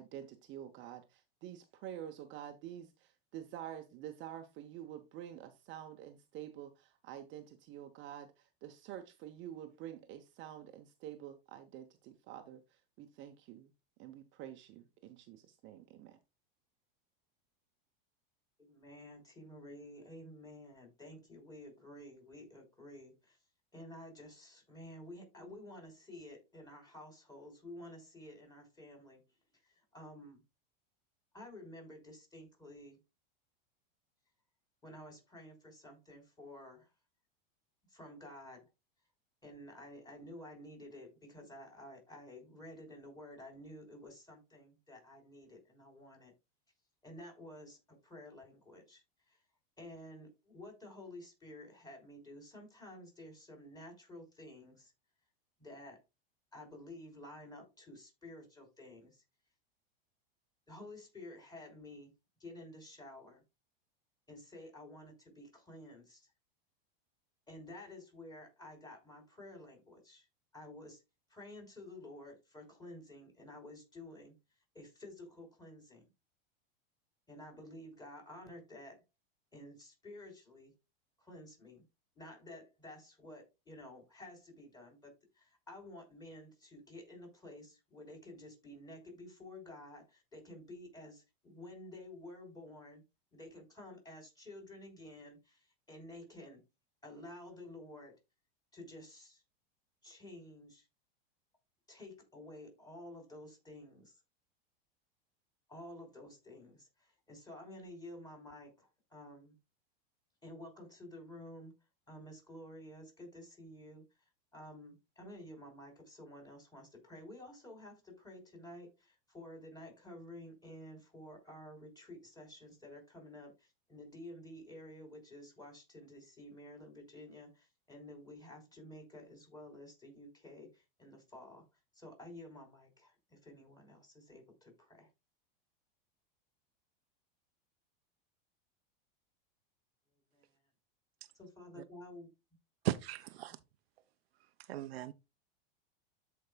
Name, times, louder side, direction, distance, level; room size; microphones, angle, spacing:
voice 1, 0.0-13.7 14.0-16.2, right 11 dB, 40° right, 0.8 m, -48 dB
voice 2, 18.6-23.4 23.7-29.2 29.6-30.4 31.3-33.0 34.8-36.9 37.9-38.7 39.4-46.3 47.0-49.4 49.8-54.9 55.6-56.0 56.5-59.2 60.7-62.1 62.4-63.4 64.3-66.3 67.5-70.3 70.5-71.0 71.3-74.4 74.7-76.1 77.3-79.0 79.5-80.7 81.2-81.8 82.2-93.0 93.3-96.6 97.0-98.2 98.7-99.4 100.0-100.9 101.9-104.2 105.7-109.6 110.4-111.8 112.1-114.1 114.5-131.6 131.9-135.1 140.3-140.5 141.3-142.3 142.9-143.0, left 1 dB, 15° left, 3.5 m, -52 dB
voice 3, 142.8-143.6 144.7-145.1, right 13 dB, 85° right, 0.6 m, -36 dB
13.5 x 4.6 x 2.2 m
hypercardioid pair, 120°, 30 cm